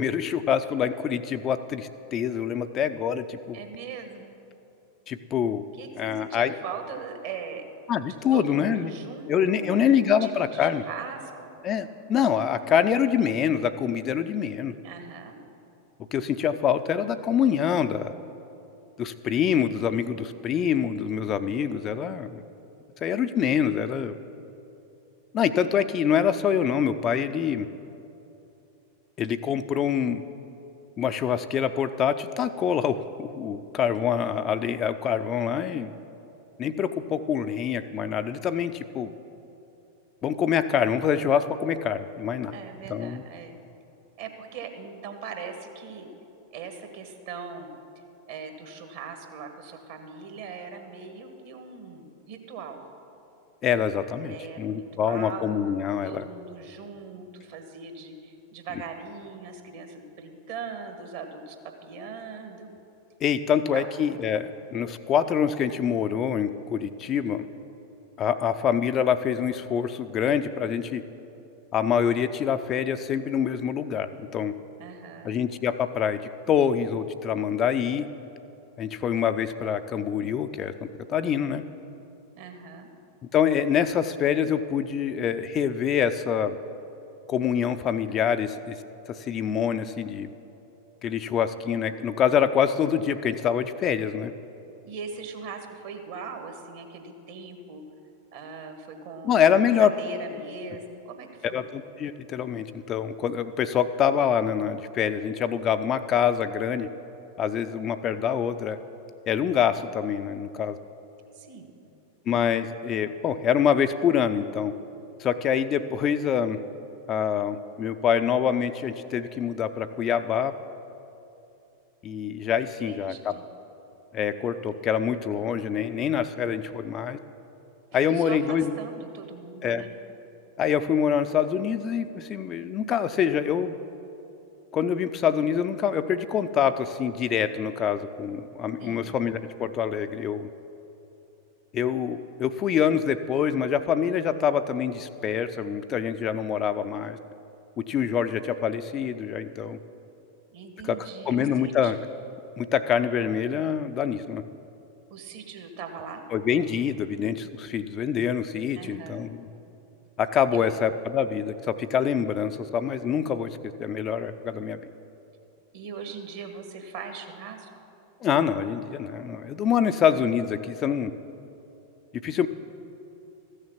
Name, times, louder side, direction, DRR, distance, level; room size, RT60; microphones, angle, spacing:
voice 1, 0.0-3.6 5.1-5.6 6.0-6.5 7.9-8.9 9.3-10.8 11.6-14.7 16.1-18.1 19.0-22.4 23.0-24.1 25.3-27.7 29.2-30.2 31.0-35.9 36.6-39.1 40.2-42.6 42.9-43.2 53.6-56.2 63.2-67.5 68.2-71.0 71.7-74.5 75.2-78.1 78.8-81.6 83.3-86.6 87.3-88.8 89.1-90.3 91.0-94.3 99.2-99.9 101.4-106.9 107.4-108.8 109.3-110.8 112.3-114.7 115.2-116.6 117.1-120.6 122.0-123.4 124.1-127.2 127.9-128.8 129.6-129.8 130.6-133.8 134.7-140.5 141.7-147.2 147.8-149.8 150.8-152.0 152.6-154.4 156.3-159.5 160.2-164.8 168.2-171.1 172.1-172.5, left 8 dB, 30° left, 10 dB, 0.4 m, -25 dB
voice 2, 3.5-4.3 5.7-7.7 8.3-11.5 14.8-15.4 42.5-43.5 44.2-46.1 46.5-47.7 48.3-52.8 54.2-55.5 56.0-61.6 61.8-62.7 63.7-63.9 74.8-75.4 82.3-82.9 94.8-97.8 98.3-99.5 99.7-101.6 111.3-111.8 122.9-123.4 128.1-129.9 138.8-139.1 150.5-151.9 155.1-156.2 158.8-159.3 160.5-160.7 165.7-167.7, right 5 dB, 50° right, 5 dB, 1.4 m, -40 dB
14.0 x 6.6 x 7.3 m, 2.9 s
figure-of-eight pair, 90°, 0 cm